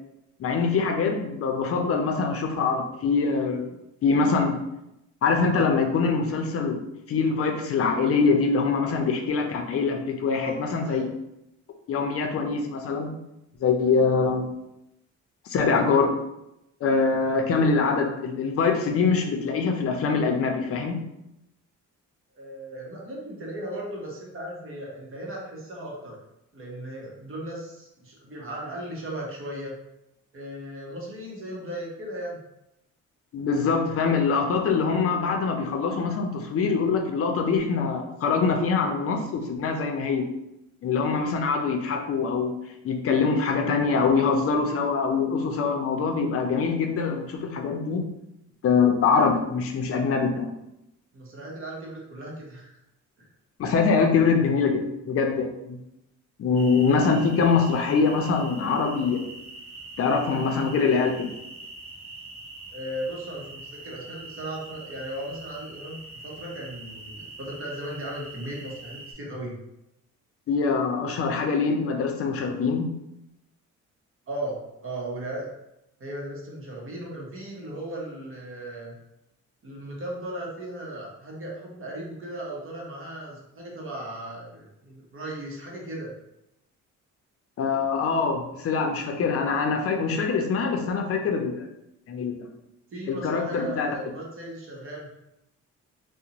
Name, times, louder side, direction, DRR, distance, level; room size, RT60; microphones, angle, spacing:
voice 1, 0.4-3.7 4.0-4.5 5.2-11.0 11.9-13.1 13.6-14.5 15.5-16.2 16.8-21.0 33.3-40.3 40.8-42.6 42.8-48.0 48.6-50.5 53.6-55.8 56.4-59.2 60.0-61.3 70.5-72.9 87.6-91.7 92.1-92.5 93.1-93.9, left 5 dB, 50° left, 3 dB, 0.5 m, -24 dB
voice 2, 10.3-11.1 22.3-26.2 26.5-29.8 30.3-32.4 51.1-52.8 53.2-53.3 62.7-66.0 66.2-69.5 74.3-75.5 76.0-79.0 79.6-86.1 92.9-95.1, right 1 dB, 45° right, -3 dB, 0.8 m, -36 dB
sound 1, 56.5-69.1, right 2 dB, 20° right, 0.7 m, -43 dB
2.5 x 2.1 x 2.8 m, 0.87 s
cardioid pair, 90°, 30 cm